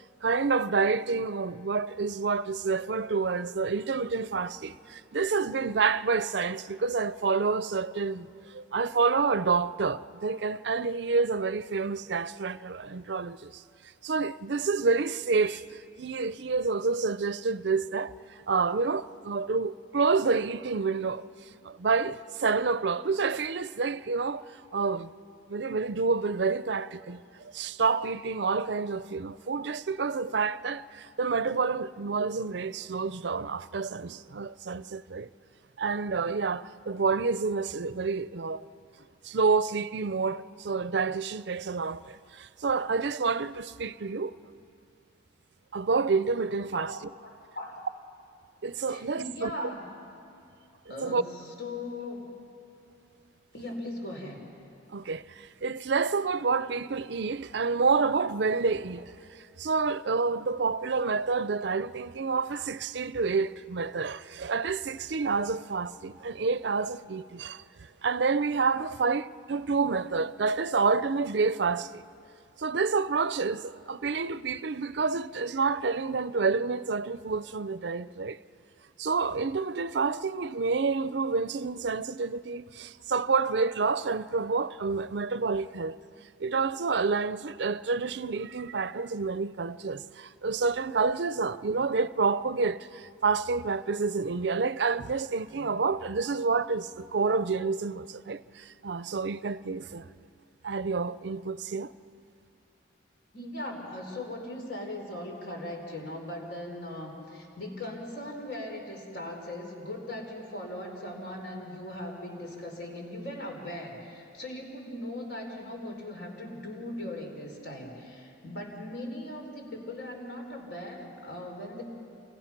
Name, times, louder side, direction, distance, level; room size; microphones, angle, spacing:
voice 1, 0.2-13.6 14.0-18.1 18.5-21.2 21.6-24.4 24.7-25.1 25.5-27.2 27.5-35.3 35.8-38.7 39.2-44.4 45.7-47.0 48.6-49.7 51.0-51.2 54.9-59.1 59.6-67.6 68.0-72.1 72.6-78.4 79.0-86.0 86.4-100.0 100.6-101.9, right 4 dB, 60° right, 0.5 m, -28 dB
voice 2, 47.2-47.8 48.9-49.8 50.9-52.3 53.5-54.4 103.3-121.8, left 1 dB, 60° left, 4.7 m, -39 dB
29.0 x 28.5 x 6.0 m
head